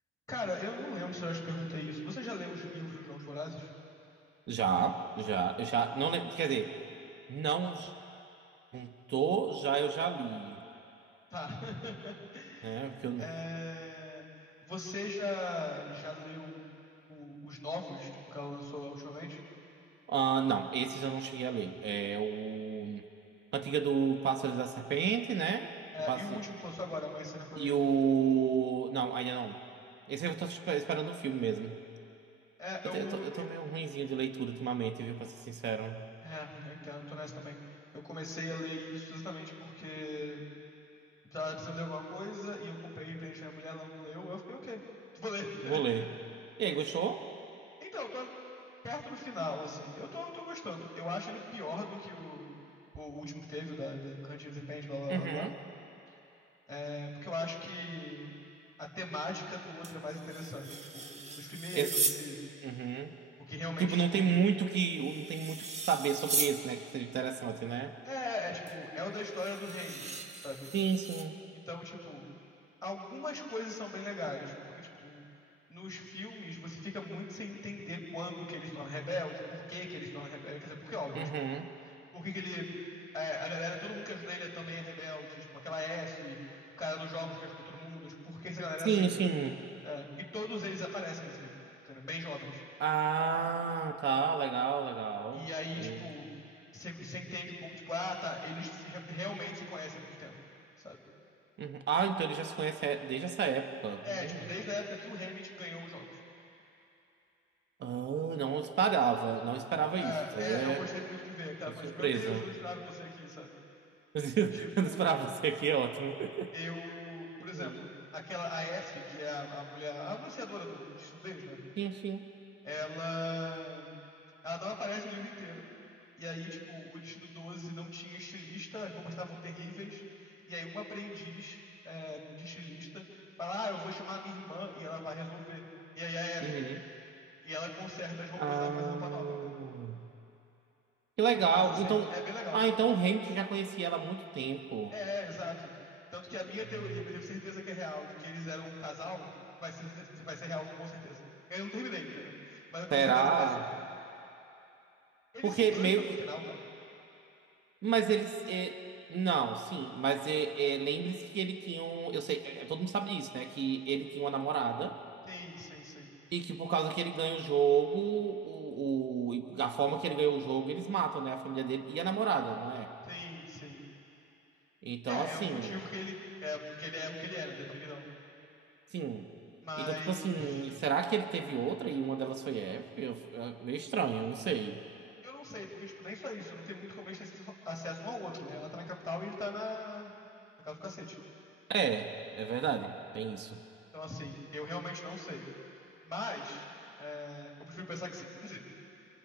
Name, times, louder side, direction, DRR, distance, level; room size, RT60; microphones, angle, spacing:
voice 1, 0.3-3.7 11.3-12.8 13.2-16.6 17.1-19.4 25.9-27.8 32.6-33.5 36.2-40.5 41.2-44.8 45.1-45.8 46.6-46.9 47.8-48.3 48.8-52.6 52.9-55.5 56.7-58.4 58.8-62.4 63.5-64.4 68.0-70.8 71.7-72.3 72.8-75.3 75.7-81.5 82.1-82.8 83.1-89.1 89.8-91.5 91.9-92.6 95.3-96.3 96.7-100.3 100.8-101.0 104.0-106.2 110.0-113.5 114.5-115.1 116.5-121.6 122.6-124.0 124.4-125.6 126.2-135.6 136.0-136.6 137.4-139.6 141.3-142.6 144.9-149.3 149.6-151.2 151.5-153.6 155.3-156.6 165.2-166.1 173.0-173.9 175.1-178.1 179.6-180.8 185.2-190.2 190.6-191.2 193.9-195.5 196.0-196.7 197.0-198.6, left 2 dB, 15° left, -2 dB, 5.3 m, -40 dB
voice 2, 4.5-6.7 7.3-7.9 8.7-10.6 12.6-13.3 20.1-23.0 23.5-25.7 26.1-26.4 27.6-29.6 30.1-31.8 32.9-36.0 45.6-46.1 46.6-47.2 55.1-55.5 61.7-61.9 62.6-63.1 63.8-67.9 70.7-71.4 81.1-81.7 88.8-89.6 92.8-95.5 95.8-96.0 101.6-104.4 107.8-110.8 111.8-112.4 114.1-116.5 117.5-117.8 121.8-122.3 136.4-136.8 138.4-140.0 141.2-142.1 142.5-144.9 146.8-147.0 152.9-153.6 155.4-156.1 157.8-158.8 159.1-165.0 166.3-172.9 174.8-175.8 178.9-179.3 179.8-184.8 191.7-192.1 192.4-193.6, right 7 dB, 60° right, 7 dB, 1.4 m, -32 dB
sound 1, 59.8-62.2 64.7-66.6 68.7-68.8 69.4-71.2, right 4 dB, 35° right, 1.4 m, -37 dB
29.0 x 23.5 x 5.3 m, 2.8 s
cardioid pair, 90°, 20 cm